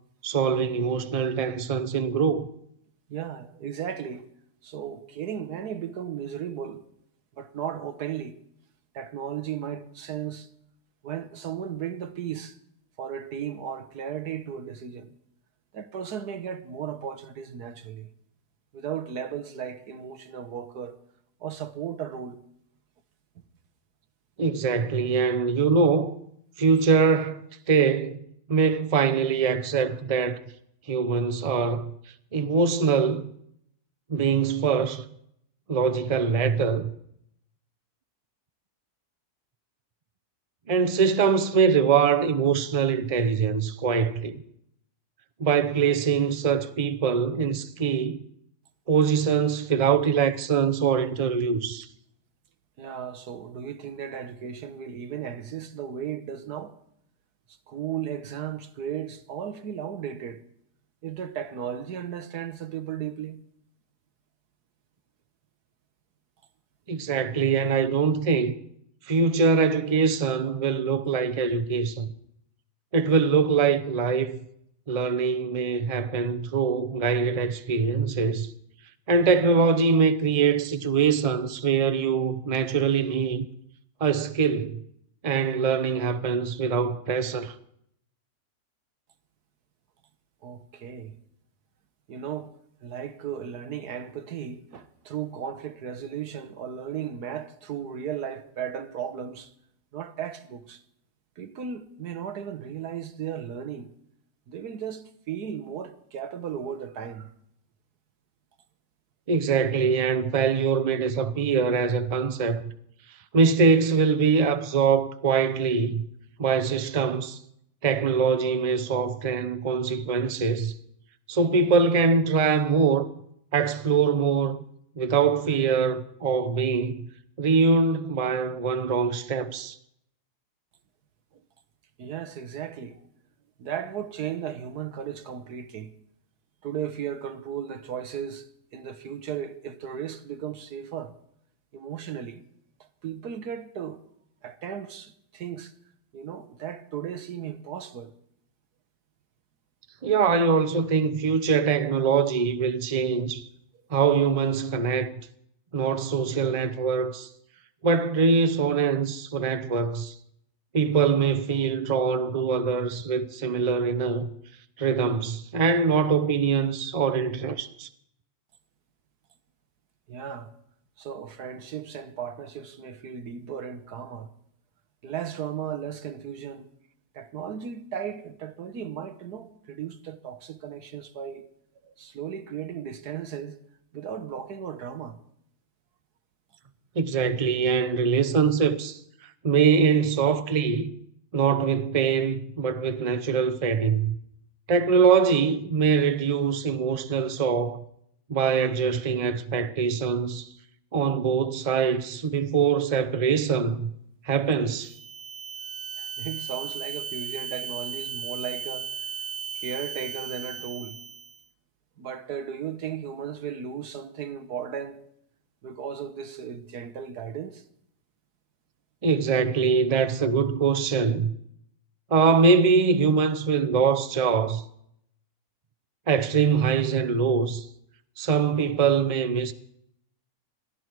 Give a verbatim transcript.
solving emotional tensions in group. Yeah, exactly. So caring many become miserable, but not openly. Technology might sense when someone bring the peace for a team or clarity to a decision. That person may get more opportunities naturally, without labels like emotional worker or supporter role. Exactly, and you know, future tech may finally accept that humans are emotional beings first, logical later, and systems may reward emotional intelligence quietly by placing such people in key positions without elections or interviews. Yeah, so do you think that education will even exist the way it does now? School, exams, grades all feel outdated. If the technology understands the people deeply, Exactly, and I don't think future education will look like education. It will look like life learning may happen through guided experiences, and technology may create situations where you naturally need a skill, and learning happens without pressure. okay. You know, like uh, learning empathy through conflict resolution or learning math through real life pattern problems, not textbooks. People may not even realize they are learning. They will just feel more capable over the time. Exactly, and failure may disappear as a concept. Mistakes will be absorbed quietly by systems. Technology may soften consequences. So people can try more, explore more without fear of being ruined by one wrong steps. Yes, exactly. That would change the human courage completely. Today, fear control the choices. In the future, if the risk becomes safer emotionally, people get uh, attempts things you know that today seem impossible. Yeah, I also think future technology will change how humans connect, not social networks, but resonance networks. People may feel drawn to others with similar inner rhythms and not opinions or interests. Yeah. So friendships and partnerships may feel deeper and calmer. Less drama, less confusion. Technology tight technology might you know reduce the toxic connections by slowly creating distances without blocking or drama. Exactly, and relationships may end softly, not with pain, but with natural fading. Technology may reduce emotional shock by adjusting expectations on both sides before separation happens. It sounds like a fusion technology is more like a caretaker than a tool. But uh, do you think humans will lose something important because of this uh, gentle guidance? Exactly, that's a good question. Uh, maybe humans will lose jobs, extreme highs and lows. Some people may miss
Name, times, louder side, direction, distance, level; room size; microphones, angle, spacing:
voice 1, 0.2-2.5 24.4-26.1 26.6-30.4 30.9-31.9 32.3-33.3 34.1-35.0 35.7-36.9 40.7-44.4 45.4-48.2 48.9-51.9 66.9-68.5 69.1-72.1 72.9-74.4 74.9-78.5 79.1-83.5 84.0-84.8 85.2-87.5 109.3-112.6 113.3-116.0 116.4-117.4 117.8-120.7 121.3-123.1 123.5-124.6 125.0-127.1 127.4-129.8 150.0-153.5 153.9-155.2 155.7-157.3 157.8-160.1 160.7-164.3 164.8-167.9 186.9-189.0 189.4-190.9 191.3-194.1 194.7-197.8 198.3-200.5 200.9-203.9 204.2-204.9 219.0-221.3 222.1-224.6 226.1-227.7 228.2-229.5, right 5 dB, 30° right, 0.7 m, -23 dB
voice 2, 3.1-4.3 4.6-6.8 7.3-8.4 8.9-10.5 11.0-12.6 13.0-15.1 15.7-18.1 18.7-21.0 21.4-22.4 52.8-56.7 57.7-60.4 61.0-63.4 90.4-91.2 92.1-92.5 92.8-99.5 99.9-100.8 101.4-103.9 104.5-107.3 132.0-133.0 133.6-135.9 136.6-141.1 141.7-142.4 142.8-144.0 144.4-145.7 146.1-148.1 170.1-170.5 171.0-174.3 175.0-176.7 177.1-181.5 181.8-183.6 183.9-185.2 206.0-208.9 209.5-211.0 212.0-215.0 215.6-217.6, right 8 dB, 85° right, 1.6 m, -35 dB
sound 1, 204.8-211.4, right 7 dB, 55° right, 0.9 m, -36 dB
22.0 x 14.0 x 4.6 m
omnidirectional pair, 1.7 m